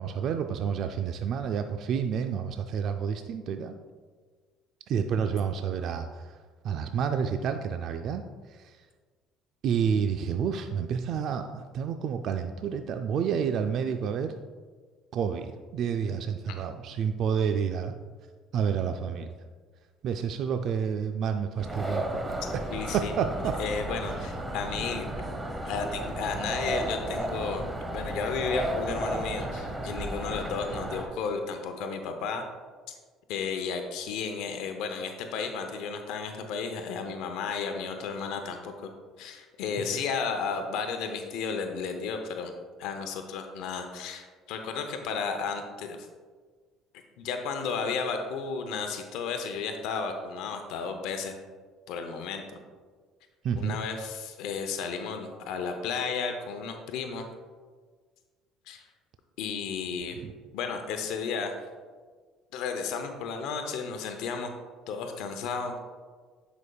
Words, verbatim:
Vamos a verlo, pasamos ya el fin de semana, ya por fin, venga, vamos a hacer algo distinto y tal. Y después nos íbamos a ver a, a las madres y tal, que era Navidad. Y dije, uff, me empieza, tengo como calentura y tal, voy a ir al médico a ver COVID, diez días encerrados, sin poder ir a, a ver a la familia. ¿Ves? Eso es lo que más me fastidia. Sí, sí. Eh, bueno, a mí, a, a nadie, yo tengo, bueno, yo vivía con un hermano mío y ninguno de los dos nos dio COVID, tampoco a mi papá. Eh, y aquí, en, eh, bueno, en este país, antes yo no estaba en este país, a mi mamá y a mi otra hermana tampoco. Eh, sí, a, a varios de mis tíos les, les dio, pero a nosotros nada. Recuerdo que para antes, ya cuando había vacunas y todo eso, yo ya estaba vacunado hasta dos veces por el momento. Uh-huh. Una vez eh, salimos a la playa con unos primos y bueno, ese día regresamos por la noche, nos sentíamos todos cansados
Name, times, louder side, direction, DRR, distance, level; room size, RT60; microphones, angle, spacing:
voice 1, 0.0-3.7 4.9-6.3 6.6-8.2 8.5-8.8 9.6-14.3 15.1-18.0 18.5-19.3 20.0-22.4 22.9-23.6 53.4-53.8 60.2-60.3, right 7 dB, 60° right, 7 dB, 0.3 m, -29 dB
sound 1, 21.6-31.1, right 1 dB, 20° right, 0.9 m, -34 dB
Subway metro underground, 22.5-30.5, left 1 dB, 10° left, 1.4 m, -41 dB
voice 2, 22.7-23.1 23.6-25.1 25.6-27.6 27.9-32.4 32.9-33.0 33.3-38.9 39.2-42.5 42.8-46.0 47.2-51.4 51.9-52.6 53.6-57.3 58.7-58.8 59.4-60.2 60.5-61.5 62.5-64.5 64.9-65.7, left 5 dB, 75° left, 5 dB, 0.6 m, -33 dB
9.7 x 5.2 x 2.3 m, 1.5 s
supercardioid pair, 95°, 0 cm